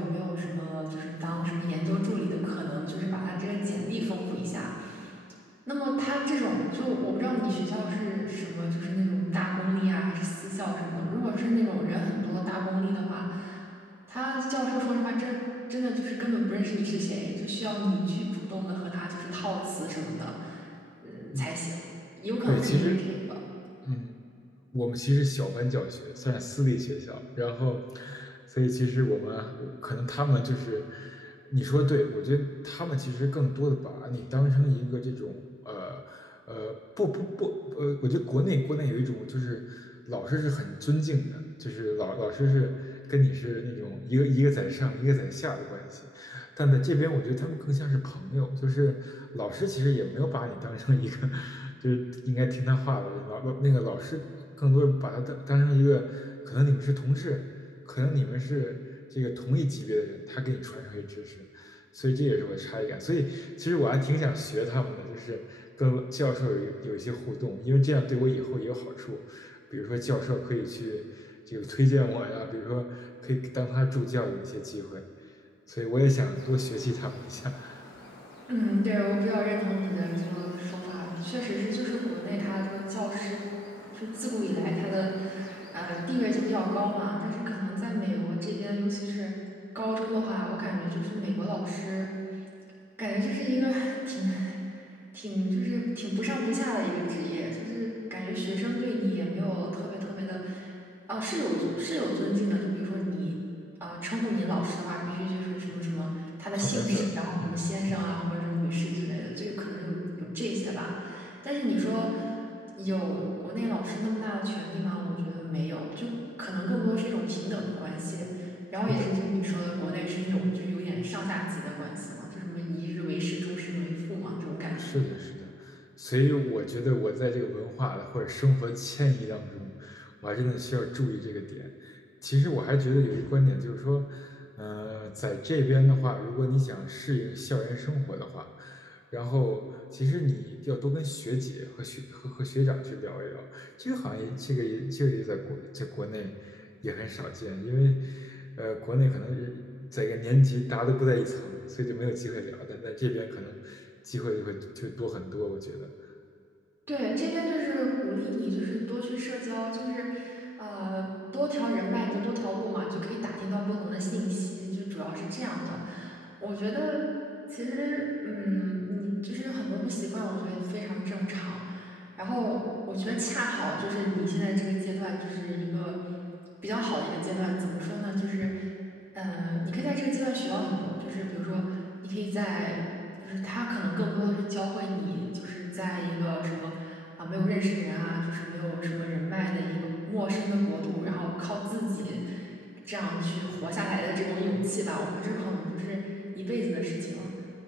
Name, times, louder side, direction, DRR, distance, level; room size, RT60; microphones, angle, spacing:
voice 1, 0.0-5.1 5.7-13.7 14.1-15.4 15.7-20.7 21.0-21.8 22.2-23.2 78.5-83.5 83.9-89.3 89.7-92.1 93.0-94.7 95.1-100.8 101.1-103.4 103.8-112.4 112.8-125.0 156.9-167.1 167.5-176.0 176.6-178.7 179.1-182.8 183.2-192.5 192.9-197.5, equal, 10° right, -8 dB, 3.6 m, -31 dB
voice 2, 22.5-23.0 23.8-24.1 24.7-35.4 35.6-54.3 54.6-57.5 57.9-58.8 59.1-75.0 75.7-77.9 106.5-107.1 107.4-108.1 118.9-119.1 124.7-155.9, left 1 dB, 20° left, 6 dB, 0.7 m, -29 dB
sound 1, 76.3-87.0, left 1 dB, 55° left, 1.6 m, -49 dB
19.5 x 13.5 x 2.9 m, 2.5 s
head